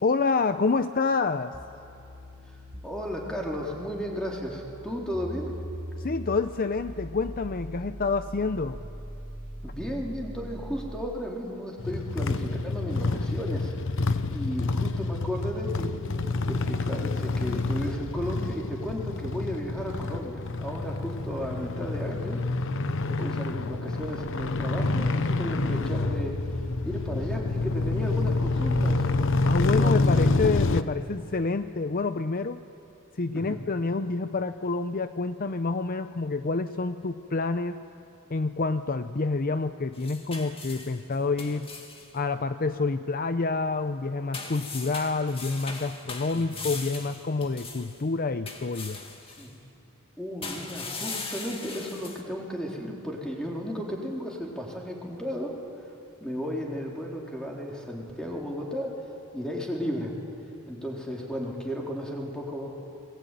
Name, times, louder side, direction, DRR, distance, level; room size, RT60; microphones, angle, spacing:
voice 1, 0.0-1.5 6.0-8.8 29.4-32.6 33.2-37.8 38.3-41.7 42.1-49.0, left 3 dB, 45° left, 10 dB, 0.6 m, -28 dB
sound 1, 1.5-11.1, equal, 25° right, 3.2 m, -41 dB
voice 2, 2.8-5.5 9.6-13.7 14.2-16.0 16.4-22.4 23.0-26.4 26.8-29.1 29.6-30.5 33.3-33.6 46.3-46.6 49.4-49.5 50.2-55.5 56.2-59.0 59.3-60.1 60.7-62.7, equal, 5° left, -2 dB, 4.0 m, -34 dB
sound 2, 11.8-30.8, left 3 dB, 65° left, 0.9 m, -27 dB
sound 3, 39.9-42.1 44.3-48.0 48.5-49.5 50.4-52.2, left 4 dB, 25° left, 2.2 m, -39 dB
27.0 x 21.0 x 9.3 m, 2.7 s
head